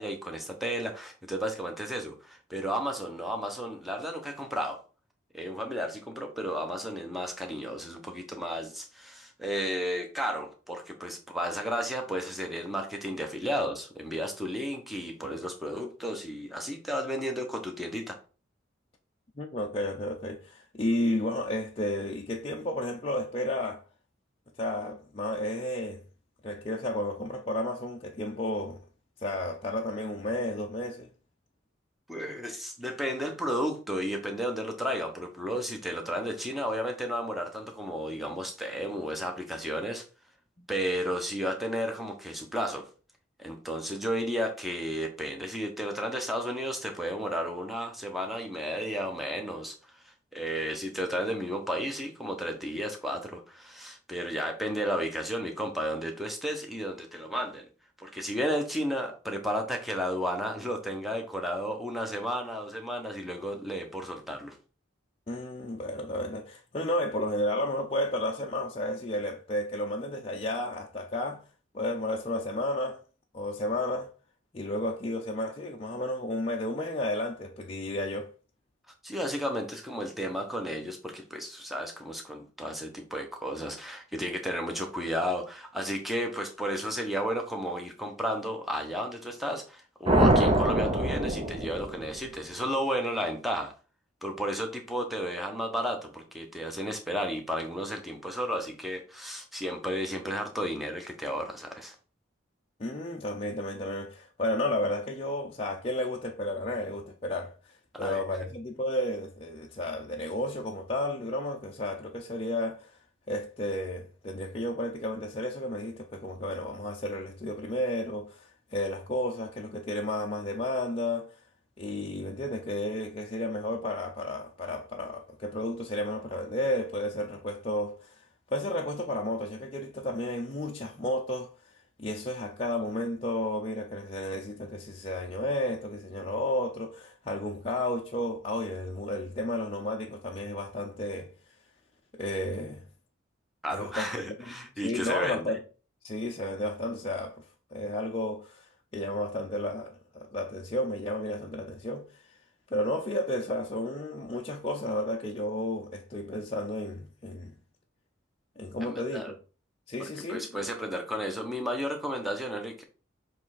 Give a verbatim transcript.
y con esta tela. Entonces básicamente es eso. Pero Amazon, no, Amazon, la verdad nunca he comprado. Eh, un familiar sí compró, pero Amazon es más cariñoso, es un poquito más eh, caro, porque pues para esa gracia puedes hacer el marketing de afiliados. Envías tu link y pones los productos y así te vas vendiendo con tu tiendita. Ujú, ok, ok, ok. Y bueno, este, ¿y qué tiempo, por ejemplo, espera? O sea, ma- es, requiere, o sea, cuando compras por Amazon, ¿qué tiempo? O sea, tarda también un mes, dos meses. Pues depende del producto y depende de dónde lo traigan. Por ejemplo, si te lo traen de China, obviamente no va a demorar tanto como, digamos, Temu o esas aplicaciones, pero sí va a tener como que su plazo. Entonces yo diría que depende. Si te lo traen de Estados Unidos, te puede demorar una semana y media o menos. Eh, si te lo traen del mismo país, sí, como tres días, cuatro. Pero ya depende de la ubicación, mi compa, de donde tú estés y de donde te lo manden. Porque si viene de China, prepárate a que la aduana lo tenga decorado una semana, dos semanas y luego le dé por soltarlo. Mm, bueno, está bien. No, no, y por lo general a lo mejor puede tardarse más, o sea, es decir, el- de que lo manden desde allá hasta acá, puede demorarse una semana o dos semanas, y luego aquí dos semanas, sí, más o menos un mes, de un mes en adelante, pues, diría yo. Sí, básicamente es como el tema con ellos, porque pues tú sabes cómo es con todo ese tipo de cosas, que tiene que tener mucho cuidado. Así que pues por eso sería bueno como ir comprando allá donde tú estás, o aquí en Colombia tú vienes y te llevas lo que necesites. Eso es lo bueno, la ventaja. Pero por eso tipo te lo dejan más barato, porque te hacen esperar y para algunos el tiempo es oro, así que siempre, siempre es harto dinero el que te ahorra, ¿sabes? Mm, también, también, también. Bueno, no, la verdad es que yo, o sea, ¿a quién le gusta esperar? A nadie le gusta esperar. Pero para ese tipo de, de, de- o sea, de negocio como tal, de broma, que, o sea, creo que sería, este, tendría que yo prácticamente hacer eso que me dijiste, pues como que, bueno, vamos a hacer el estudio primero, eh, las cosas, qué es lo que tiene más, más demanda, y, ¿me entiendes? ¿Qué, qué sería mejor para, para, para, para, qué producto sería mejor para vender? Puede ser repuestos, puede ser repuesto para motos, ya que aquí ahorita también hay muchas motos. Y eso es a cada momento, mira, que se necesita que si se dañó esto, que se dañó lo otro, algún caucho. Ah, oye, el, mu- el tema de los neumáticos también es bastante, eh, es Claro, bastante, y sí, que se no, es vende. bastante, sí, se vende bastante, o sea, pues, es algo que llama bastante la, la atención, me llama a mí bastante la atención. Pero no, fíjate, o sea, son muchas cosas, la verdad, que yo estoy pensando en, en, en ¿cómo En te digo? vender. Sí, sí, Porque pues sí. puedes aprender con eso. Mi mayor recomendación, Enrique.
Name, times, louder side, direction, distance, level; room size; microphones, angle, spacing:
voice 1, 0.0-4.8 5.3-18.2 32.1-40.0 40.7-42.9 43.4-49.8 50.0-57.7 58.0-64.6 79.0-93.7 94.2-101.9 107.9-108.2 143.6-145.6 158.8-159.3 160.0-162.8, equal, ahead, 1.0 m, -33 dB
voice 2, 19.4-23.8 24.6-26.0 26.4-28.8 29.2-31.1 40.6-40.7 65.3-71.4 71.7-73.0 73.3-74.1 74.5-78.3 102.8-113.0 113.3-121.3 121.8-131.5 132.0-141.3 142.2-142.9 143.7-144.1 144.4-144.5 144.8-145.6 146.0-147.4 147.7-152.2 152.7-157.6 158.6-159.4 159.9-160.6, left 1 dB, 30° left, 0.6 m, -32 dB
sound 1, 90.1-92.3, right 1 dB, 25° right, 0.8 m, -24 dB
7.1 x 3.3 x 4.2 m
head